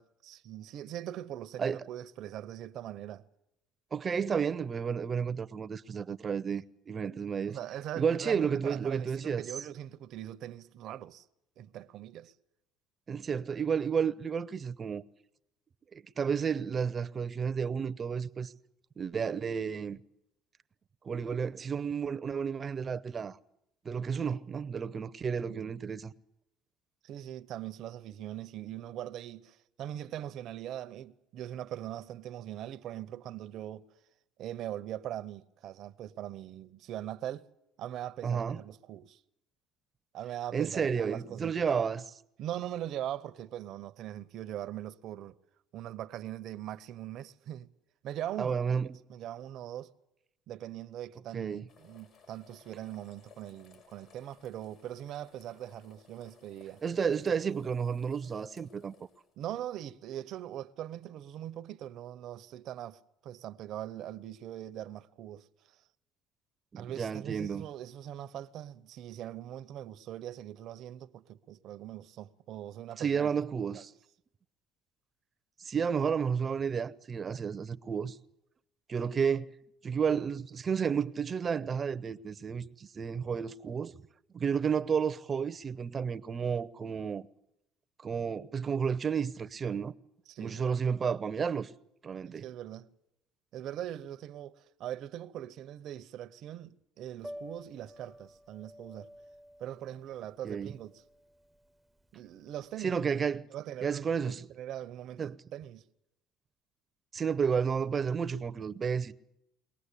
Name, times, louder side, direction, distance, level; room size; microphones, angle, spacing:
voice 1, 0.0-3.3 7.5-11.2 11.6-12.3 25.5-25.7 27.0-33.9 34.4-37.5 37.8-39.2 40.1-41.5 42.4-45.4 45.7-47.7 48.0-48.8 49.1-49.9 50.5-56.8 59.4-65.5 66.7-73.3 73.7-73.8 90.3-90.6 92.2-92.9 93.5-99.1 99.6-101.0 102.1-103.0 103.5-104.1 104.6-105.8, right 12 dB, 60° right, 0.8 m, -41 dB
voice 2, 3.9-7.6 8.0-9.4 13.1-15.0 15.9-18.5 19.0-20.0 21.0-23.4 23.8-26.1 38.2-38.6 40.5-42.1 48.4-48.9 51.3-51.7 56.8-58.9 66.7-67.6 73.0-73.9 75.6-78.2 78.9-79.5 79.8-84.0 84.3-87.2 88.0-89.9 90.4-91.7 92.0-92.5 100.4-100.7 102.8-103.5 103.8-104.5 105.2-105.4 107.1-109.1, right 6 dB, 30° right, 0.8 m, -31 dB
sound 1, 51.7-59.3, left 6 dB, 60° left, 4.6 m, -61 dB
Piano, 97.2-103.1, equal, 5° right, 0.8 m, -50 dB
23.0 x 18.5 x 8.4 m
cardioid pair, 115°, 0 cm